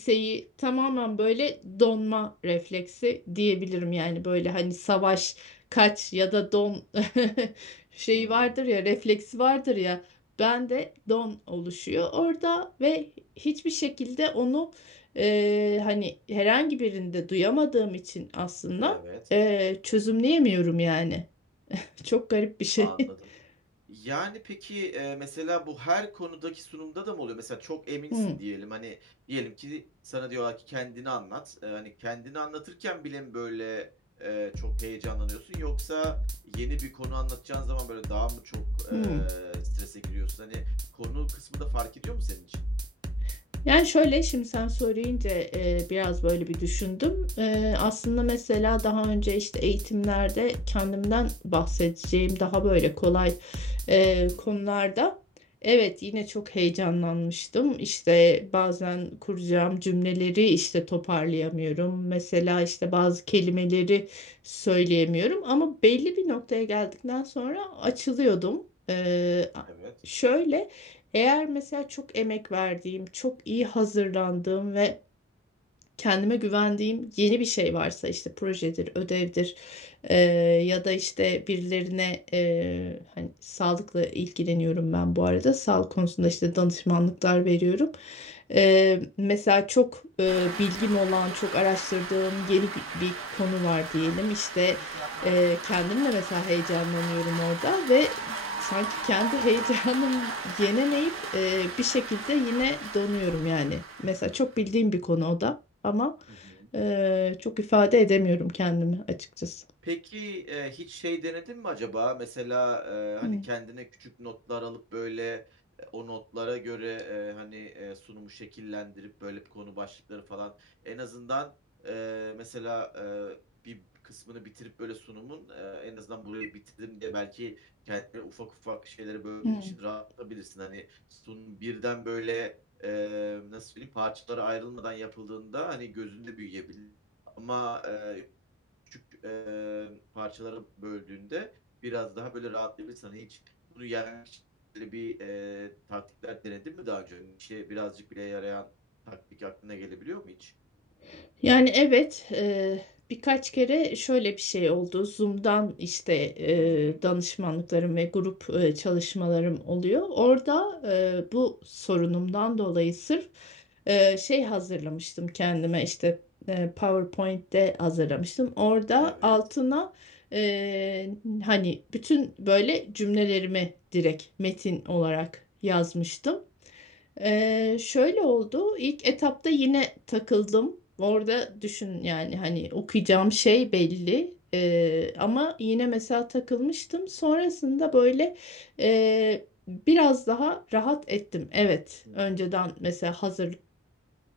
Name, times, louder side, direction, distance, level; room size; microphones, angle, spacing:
voice 1, 0.0-10.0 10.4-13.1 13.4-19.0 19.3-21.2 21.7-23.1 28.1-28.3 38.9-39.2 43.3-43.4 43.6-55.1 55.6-68.6 68.9-69.6 70.0-75.0 76.0-98.3 98.6-105.6 105.8-109.6 113.2-113.5 129.4-129.7 151.0-152.9 153.2-163.6 163.9-166.2 166.5-169.9 170.3-175.3 175.6-176.4 176.7-176.9 177.2-184.3 184.5-189.4 189.7-193.5, left 2 dB, 30° left, 0.6 m, -26 dB
voice 2, 8.1-8.6 18.8-19.2 22.8-23.2 23.9-33.9 34.2-36.1 36.5-40.6 40.9-42.7 54.3-54.6 69.7-69.9 86.4-86.6 99.3-99.6 106.3-106.7 109.8-115.4 115.8-121.5 121.8-123.4 123.6-132.5 132.8-136.9 137.4-138.3 139.2-141.5 141.8-143.4 143.7-144.4 144.7-148.7 149.1-150.5 156.5-157.0 169.0-169.4 192.1-192.5, right 1 dB, 70° right, 1.6 m, -36 dB
sound 1, 34.5-54.4, equal, 20° right, 0.7 m, -31 dB
sound 2, 90.3-104.5, right 4 dB, 90° right, 1.6 m, -35 dB
4.3 x 4.3 x 5.7 m
head